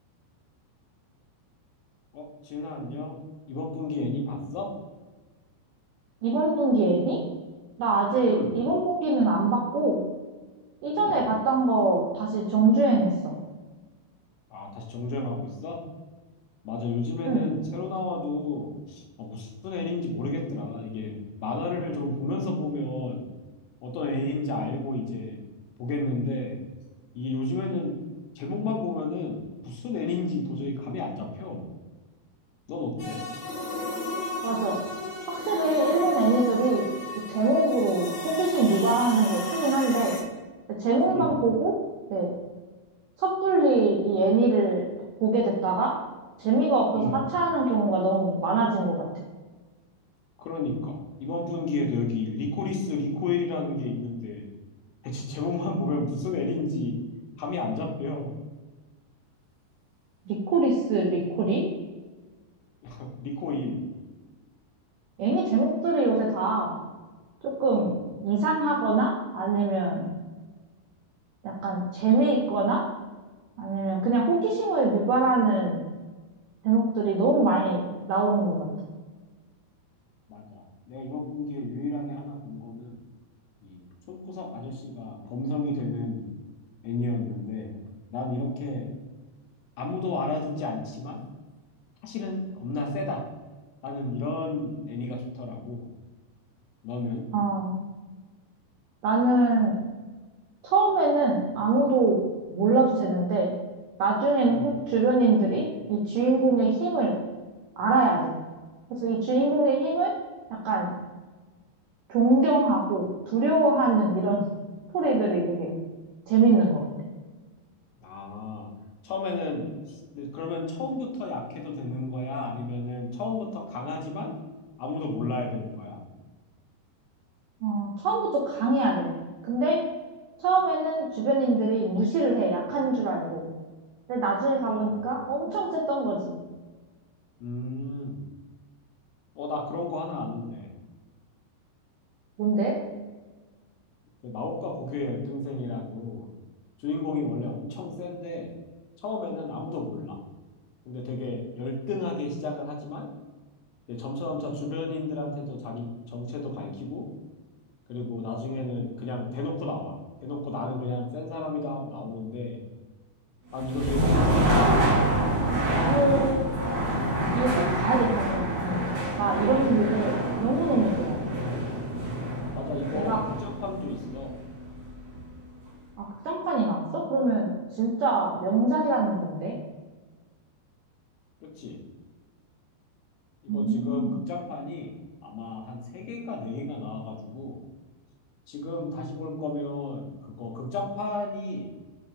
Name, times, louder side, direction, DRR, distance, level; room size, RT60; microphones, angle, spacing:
voice 1, 2.1-3.2 3.5-4.7 8.3-8.5 10.9-11.2 14.5-15.8 16.6-23.3 23.8-25.4 25.8-26.6 27.1-28.0 28.4-31.6 32.7-33.3 41.1-41.4 46.9-47.2 50.4-54.4 55.0-57.0 57.4-58.4 62.8-63.8 67.7-67.9 80.3-83.0 83.6-86.3 86.8-87.8 88.1-88.9 89.8-91.2 92.0-93.2 93.8-95.9 96.8-97.3 104.5-104.7 118.0-118.7 119.0-124.4 124.8-126.0 134.7-134.9 137.4-138.2 139.4-140.7 144.2-146.3 146.8-148.5 149.0-150.2 150.9-153.1 153.9-157.1 157.9-160.0 160.2-162.6 163.5-164.8 172.5-174.4 181.4-181.8 183.4-184.9 185.2-187.6 188.5-191.7, left 2 dB, 75° left, 1 dB, 2.9 m, -32 dB
voice 2, 6.2-7.2 7.8-10.0 10.8-13.4 17.2-17.4 34.4-34.8 35.3-36.9 37.3-40.2 40.7-41.7 42.1-42.3 43.2-44.8 45.2-45.9 46.4-49.1 60.3-61.6 65.2-66.7 67.4-67.9 68.2-70.1 71.4-72.8 73.6-75.8 76.6-78.7 97.3-97.7 99.0-99.8 100.6-102.2 102.5-103.5 104.0-107.2 107.8-108.3 108.9-110.1 110.5-110.9 112.1-114.4 114.9-115.8 116.3-116.9 127.6-129.1 129.4-129.8 130.4-133.5 134.1-136.4 142.4-142.8 165.9-166.5 167.3-168.9 169.2-171.3 172.9-173.2 176.0-179.6 183.5-184.2, right 3 dB, 90° right, -1 dB, 1.8 m, -24 dB
sound 1, 33.0-40.2, left 2 dB, 60° left, 2.9 m, -34 dB
sound 2, 163.5-175.4, right 1 dB, 50° right, 1.4 m, -27 dB
6.4 x 3.4 x 4.8 m, 1.3 s
omnidirectional pair, 5.0 m